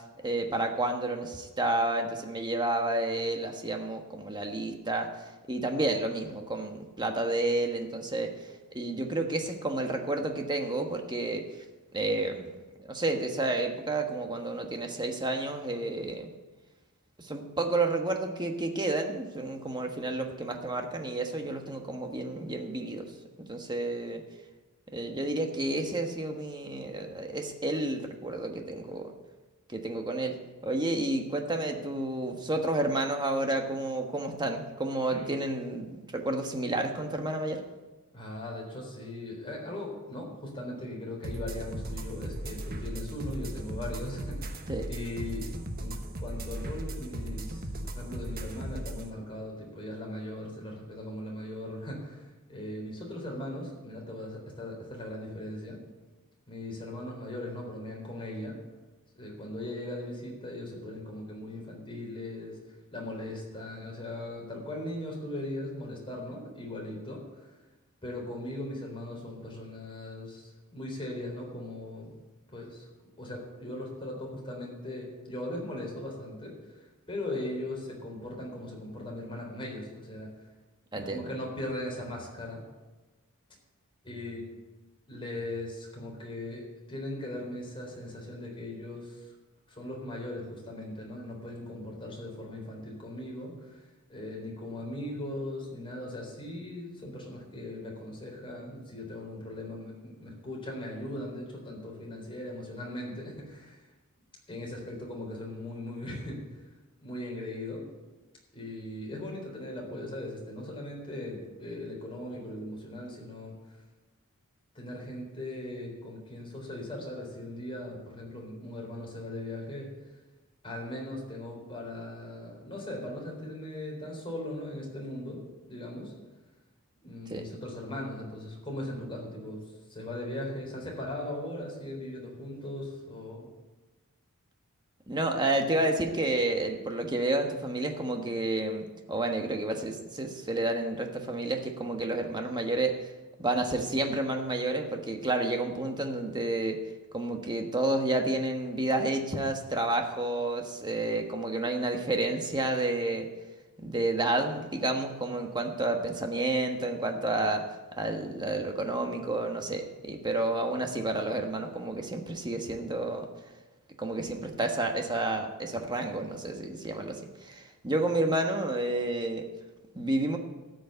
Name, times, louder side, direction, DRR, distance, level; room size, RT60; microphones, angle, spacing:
voice 1, 0.2-8.3 8.7-11.4 11.9-12.5 12.8-16.3 17.2-23.1 23.5-24.2 24.9-29.1 29.7-30.3 30.6-37.6 44.7-44.9 80.9-81.3 127.3-127.4 135.1-142.9 143.4-146.8 147.1-153.3 153.8-157.6 158.0-163.3 164.0-169.5 169.9-170.4, right 2 dB, 20° right, 4 dB, 1.3 m, -30 dB
voice 2, 38.1-45.5 45.8-55.8 56.5-58.6 59.2-62.6 62.9-67.5 68.0-70.4 70.7-72.1 72.5-72.9 73.2-76.5 77.1-80.3 80.9-82.6 84.0-84.5 85.1-89.3 89.7-103.8 104.5-106.6 107.0-107.9 108.5-113.6 114.7-119.9 120.6-126.1 127.0-129.6 129.9-133.5, left 1 dB, 25° left, -1 dB, 4.0 m, -39 dB
sound 1, 41.2-49.0, right 1 dB, 45° right, 1.2 m, -37 dB
13.5 x 6.3 x 9.2 m, 1.2 s
head